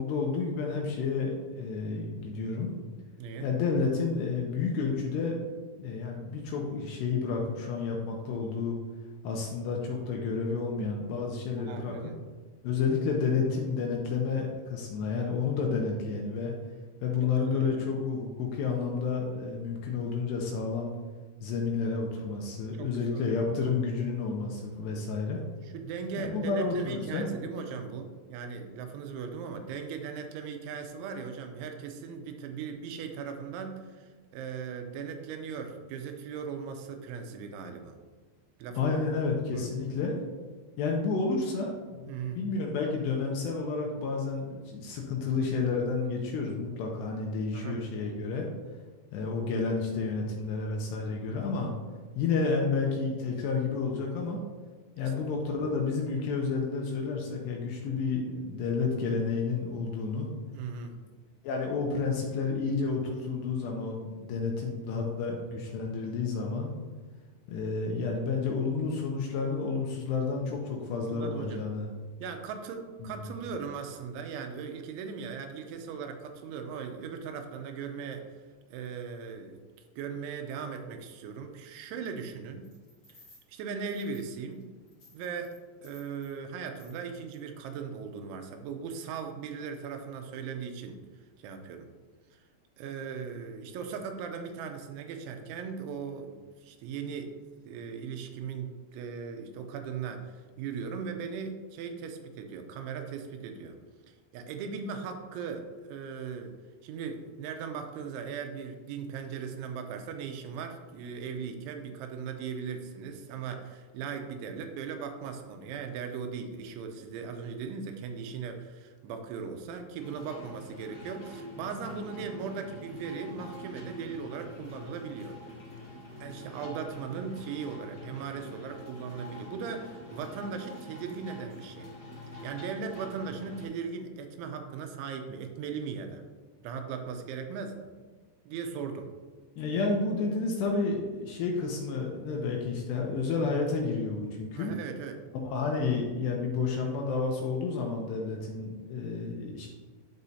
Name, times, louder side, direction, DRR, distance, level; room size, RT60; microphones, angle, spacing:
voice 1, 0.0-2.7 3.4-5.4 5.8-8.8 9.2-12.1 12.6-16.5 17.0-20.9 21.4-25.4 26.2-27.3 38.8-40.2 40.8-42.1 42.4-48.5 49.1-51.7 52.2-54.4 55.0-60.3 61.4-66.7 67.5-71.9 73.0-73.2 139.6-144.8 145.4-149.7, left 4 dB, 80° left, 0 dB, 2.6 m, -30 dB
voice 2, 3.2-3.5 11.6-12.2 17.2-17.9 22.7-23.5 25.6-38.0 38.6-38.9 39.5-39.7 42.1-42.4 47.5-47.8 55.0-55.3 60.5-61.0 71.1-71.7 72.2-78.3 78.7-79.6 80.0-82.7 83.1-83.2 83.5-84.7 85.1-85.6 85.8-91.0 91.4-91.9 92.3-92.4 92.8-97.3 97.7-103.8 104.1-106.5 106.8-125.4 126.2-131.9 132.4-136.2 136.6-137.9 138.5-139.1 144.5-145.2, right 6 dB, 80° right, 5 dB, 3.0 m, -38 dB
sound 1, 82.6-83.4 83.9-84.6 84.9-86.3 86.8-87.0 87.3-87.5, left 2 dB, 40° left, 1.9 m, -59 dB
sound 2, 119.9-133.7, left 1 dB, 55° left, 0.8 m, -46 dB
12.0 x 4.8 x 2.7 m, 1.4 s
omnidirectional pair, 5.6 m